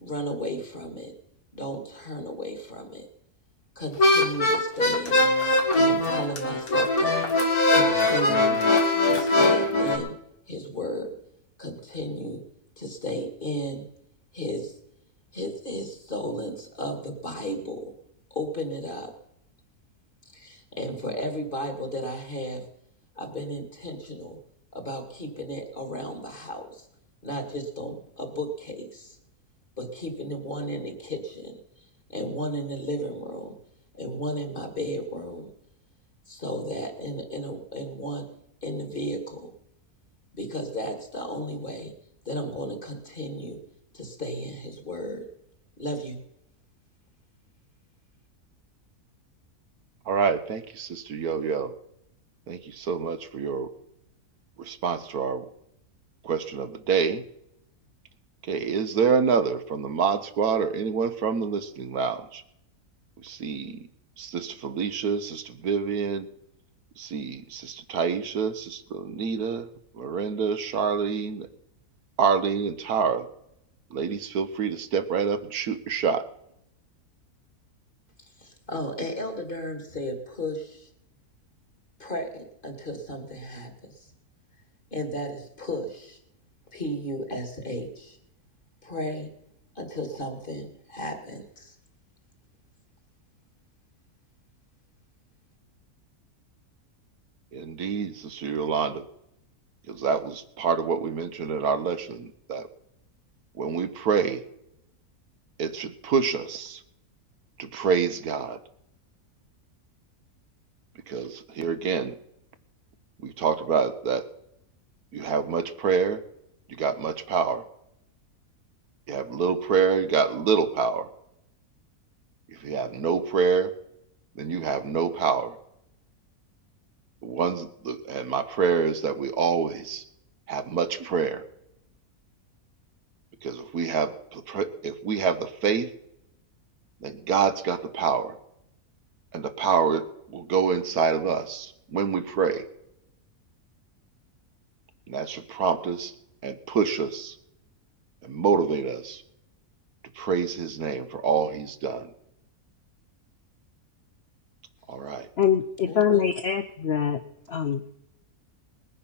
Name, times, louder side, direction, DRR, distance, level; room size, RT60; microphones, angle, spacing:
voice 1, 0.0-1.1 1.5-3.1 3.8-5.3 5.7-7.2 7.7-8.6 9.0-10.1 10.5-11.1 11.6-12.4 12.8-13.8 14.3-14.7 15.3-17.8 18.3-19.1 20.3-22.6 23.2-24.4 24.7-26.9 27.2-29.2 29.8-31.6 32.1-33.5 33.9-35.5 36.3-38.3 38.6-39.4 40.4-41.9 42.3-43.6 43.9-45.2 45.8-46.2 78.4-80.9 82.0-83.7 84.0-84.1 84.9-86.2 86.7-88.2 88.8-89.3 89.8-91.7 155.9-156.2, equal, 35° left, 5 dB, 2.3 m, -34 dB
sound 1, 4.0-10.0, left 2 dB, 70° left, 2.5 m, -21 dB
voice 2, 50.1-51.7 52.5-53.7 54.6-55.5 56.2-57.2 58.5-62.4 63.2-63.9 64.2-66.3 67.0-69.7 69.9-71.5 72.2-73.3 73.9-76.3 97.5-99.0 99.9-102.7 103.6-104.4 105.6-106.8 107.6-108.6 111.1-112.2 113.2-114.3 115.1-116.2 116.7-117.7 119.1-121.1 122.5-123.7 124.4-125.6 127.2-130.0 130.5-131.4 133.4-135.9 137.0-138.4 139.3-142.6 145.1-146.1 146.4-147.4 148.2-149.2 150.2-152.1 154.9-155.3, right 6 dB, 75° right, 11 dB, 1.4 m, -27 dB
voice 3, 155.4-157.2 157.5-157.8, left 8 dB, 55° left, 9 dB, 0.8 m, -23 dB
20.5 x 9.4 x 5.6 m, 0.80 s
omnidirectional pair, 1.6 m